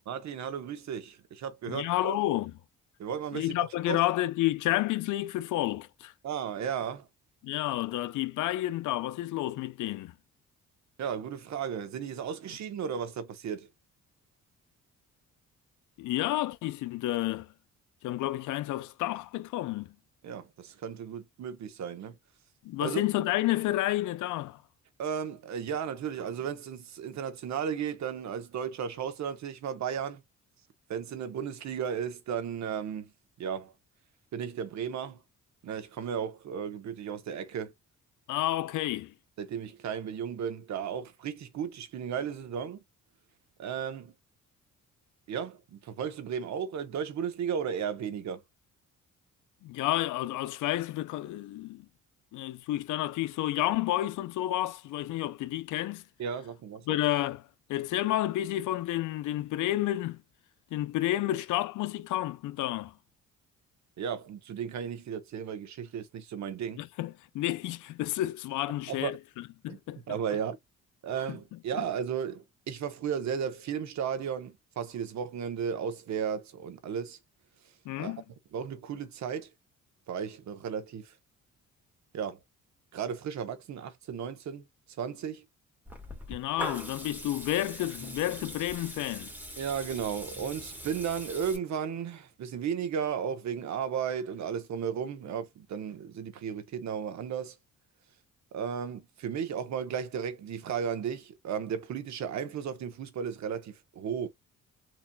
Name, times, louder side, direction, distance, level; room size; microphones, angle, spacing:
voice 1, 0.1-2.2 3.0-4.0 6.2-7.1 11.0-13.7 20.2-22.2 22.8-23.0 25.0-30.2 30.9-33.1 33.4-33.7 34.3-35.2 35.6-37.7 39.4-42.8 43.6-44.1 45.3-48.4 56.2-57.0 64.0-66.8 68.9-69.2 69.7-69.8 70.1-70.6 71.0-77.2 78.0-78.1 78.5-79.5 80.1-81.2 82.1-82.4 82.9-85.4 89.6-97.6 98.5-104.3, right 7 dB, 65° right, 1.0 m, -34 dB
voice 2, 1.7-2.5 3.3-6.1 7.4-10.1 16.0-17.5 18.0-19.9 22.6-24.6 38.3-39.1 49.6-51.9 52.3-56.0 56.9-57.4 57.7-60.2 60.7-62.9 66.8-69.2 69.6-70.0 71.3-71.4 71.8-71.9 77.8-78.2 86.3-89.3, left 15 dB, 85° left, 0.6 m, -30 dB
Water tap faucet / Liquid, 85.8-91.6, equal, 5° right, 1.8 m, -42 dB
4.1 x 3.0 x 2.3 m
cardioid pair, 90°, 30 cm